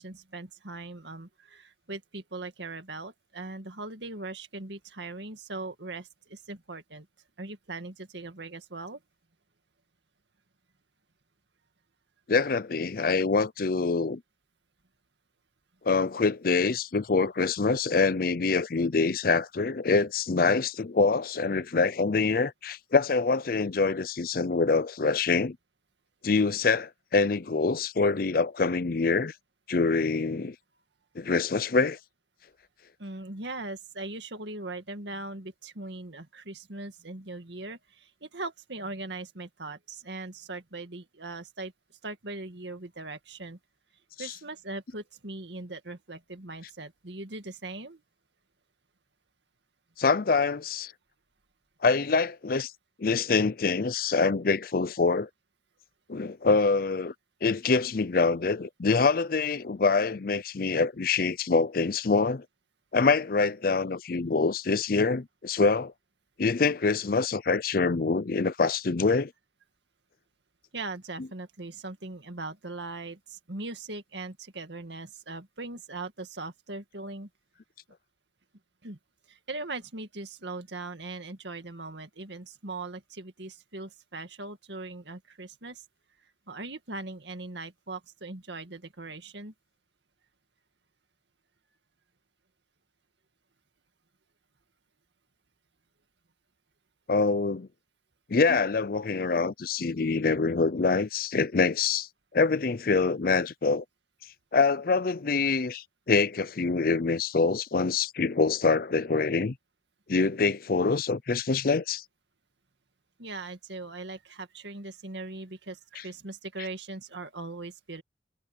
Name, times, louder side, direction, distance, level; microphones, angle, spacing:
voice 1, 0.0-7.1 7.4-9.0 33.0-41.7 42.0-43.6 44.2-48.0 70.7-77.3 78.8-79.0 79.3-85.8 86.5-89.5 113.2-118.0, right 2 dB, 75° right, 2.1 m, -40 dB
voice 2, 12.3-14.2 15.8-25.6 26.2-29.3 29.7-30.5 31.2-32.0 50.0-50.9 51.8-52.7 53.0-55.3 56.1-57.1 57.4-62.4 62.9-65.9 66.4-69.3 97.1-97.7 98.3-102.1 102.3-103.8 104.5-109.5 110.1-112.0, left 4 dB, 50° left, 0.5 m, -25 dB
head